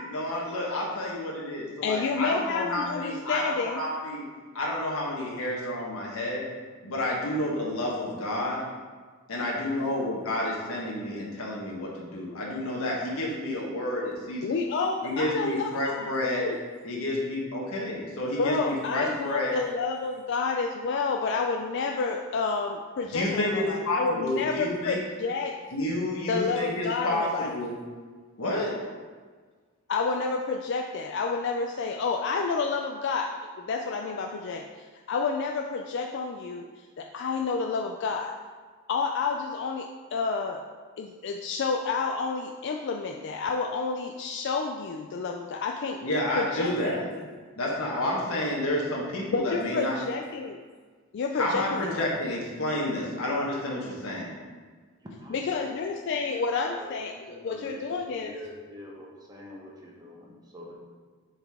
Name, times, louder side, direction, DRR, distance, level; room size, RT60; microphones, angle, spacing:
voice 1, 0.0-4.2 4.5-6.4 6.8-8.6 9.3-14.4 15.0-16.5 16.8-19.6 23.1-25.0 25.7-27.7 28.4-28.7 46.0-47.0 47.6-50.0 51.3-54.3, left 1 dB, 70° left, -3 dB, 1.2 m, -30 dB
voice 2, 1.8-3.8 9.4-10.0 14.4-16.6 18.4-25.5 26.3-27.6 29.9-38.3 38.9-40.6 41.0-46.0 46.4-47.1 49.3-50.6 51.1-52.0 55.3-58.3, left 4 dB, 50° left, 3 dB, 0.3 m, -30 dB
voice 3, 55.0-55.8 56.1-60.7, left 1 dB, 20° right, -2 dB, 0.9 m, -46 dB
7.0 x 3.9 x 3.5 m, 1.5 s
head